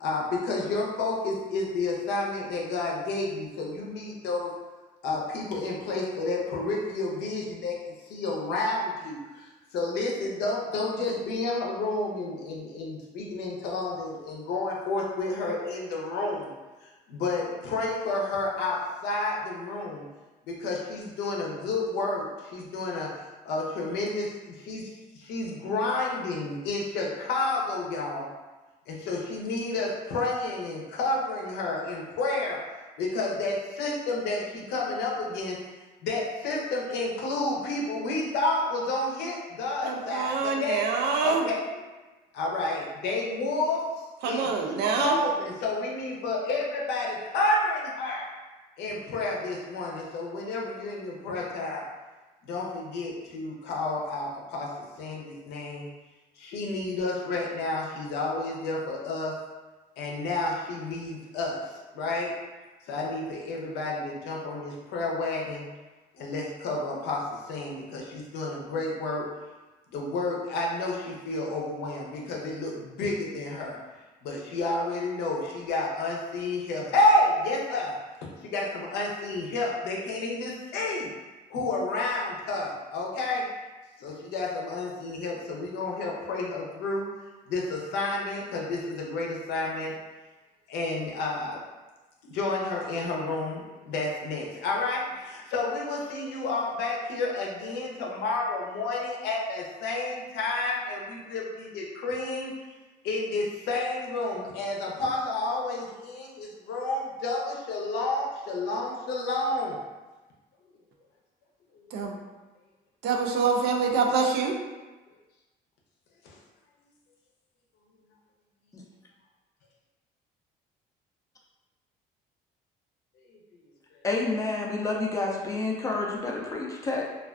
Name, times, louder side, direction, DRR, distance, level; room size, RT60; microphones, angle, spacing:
voice 1, 0.0-4.5 5.0-16.5 16.8-20.1 20.4-28.3 28.9-32.6 33.0-35.7 36.0-40.8 41.2-41.6 42.3-48.3 48.8-51.8 52.4-55.9 56.4-59.3 60.0-62.3 62.9-65.7 66.2-69.3 69.9-73.8 74.2-81.1 81.5-83.5 84.0-87.0 87.5-89.9 90.7-91.6 92.2-102.5 103.0-109.8 111.7-111.9 116.2-116.4, left 2 dB, 80° left, -2 dB, 0.6 m, -30 dB
voice 2, 39.8-41.4 44.2-45.2 111.9-112.1 113.0-114.6, right 5 dB, 80° right, 1 dB, 0.4 m, -26 dB
voice 3, 124.0-127.0, left 3 dB, 20° left, -1 dB, 0.4 m, -29 dB
2.3 x 2.2 x 2.4 m, 1.2 s
cardioid pair, 110°, 17 cm